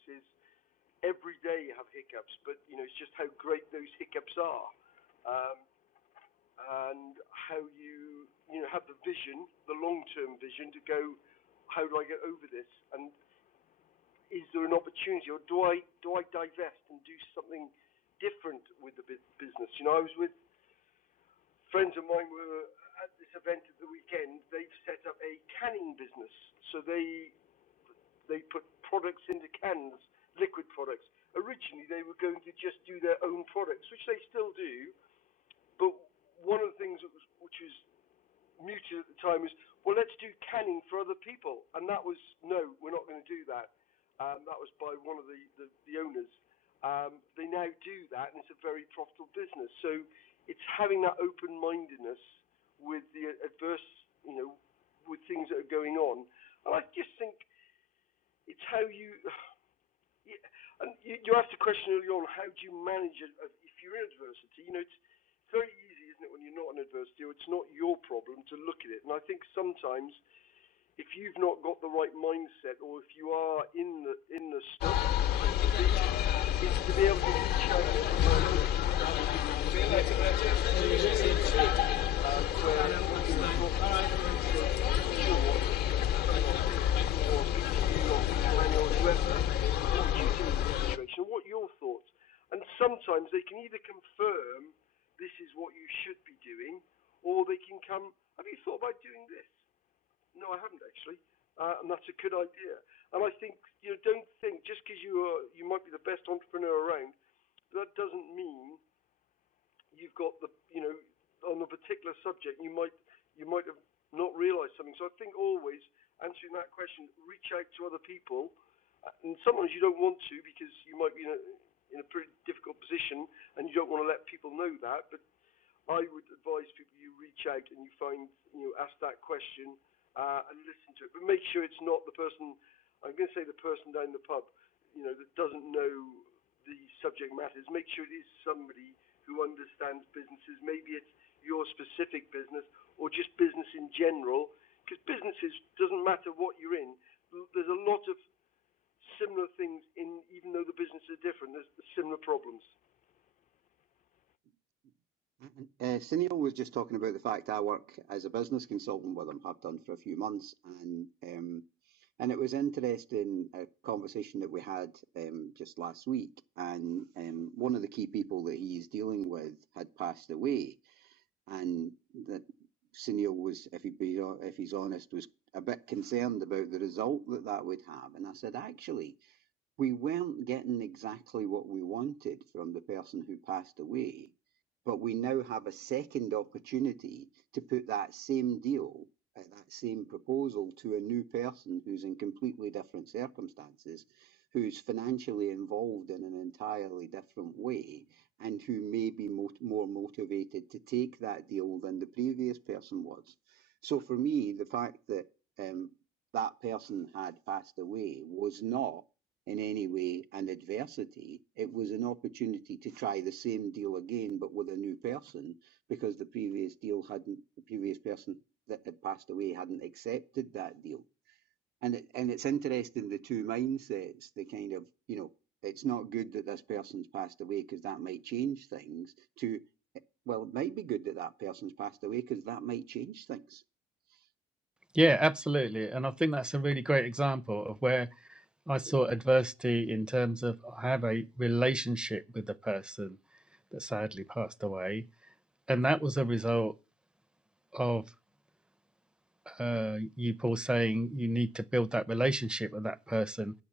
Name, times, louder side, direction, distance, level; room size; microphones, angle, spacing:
voice 1, 1.0-4.7 5.2-5.6 6.6-11.2 11.7-12.6 12.9-13.1 14.3-17.7 18.2-20.3 21.7-27.3 28.3-30.0 30.4-31.0 31.3-34.9 35.8-36.1 36.4-37.2 37.5-37.8 38.6-43.7 44.2-46.3 46.8-49.1 49.3-50.3 50.6-52.3 52.8-53.9 54.2-54.6 55.1-57.3 58.6-59.5 60.3-63.5 63.8-64.8 65.5-70.2 71.1-74.9 75.3-75.9 76.6-79.4 79.8-80.4 81.2-81.7 82.2-84.0 84.5-84.7 85.2-89.5 89.9-94.7 95.2-96.8 97.2-98.1 98.4-99.4 100.4-101.2 101.6-103.5 103.8-107.1 107.7-108.8 109.9-110.3 110.7-111.0 111.4-112.9 113.4-113.8 114.1-115.8 116.2-118.5 119.0-121.6 121.9-125.0 125.9-129.8 130.2-132.5 133.0-134.4 134.9-136.2 136.7-138.9 139.3-141.0 141.4-144.5 144.9-146.9 147.3-148.1 149.0-152.6, left 10 dB, 50° left, 0.5 m, -36 dB
sound 1, 74.8-91.0, left 11 dB, 70° left, 0.8 m, -28 dB
voice 2, 155.4-161.6 162.2-166.3 166.6-170.7 171.5-172.4 172.9-175.3 175.5-179.1 179.8-184.3 184.9-187.3 187.5-189.1 189.4-194.0 194.5-198.0 198.4-203.2 203.8-205.2 205.6-205.9 206.3-209.0 209.5-215.5 215.9-217.4 217.7-218.4 218.7-221.0 221.8-225.3 225.6-229.6 230.3-233.6, right 10 dB, 70° right, 0.6 m, -36 dB
voice 3, 234.9-238.1 238.7-243.2 243.7-245.1 245.7-246.7 247.7-248.0 249.5-253.5, right 1 dB, 5° right, 0.5 m, -30 dB
8.8 x 6.3 x 7.2 m
cardioid pair, 110°, 17 cm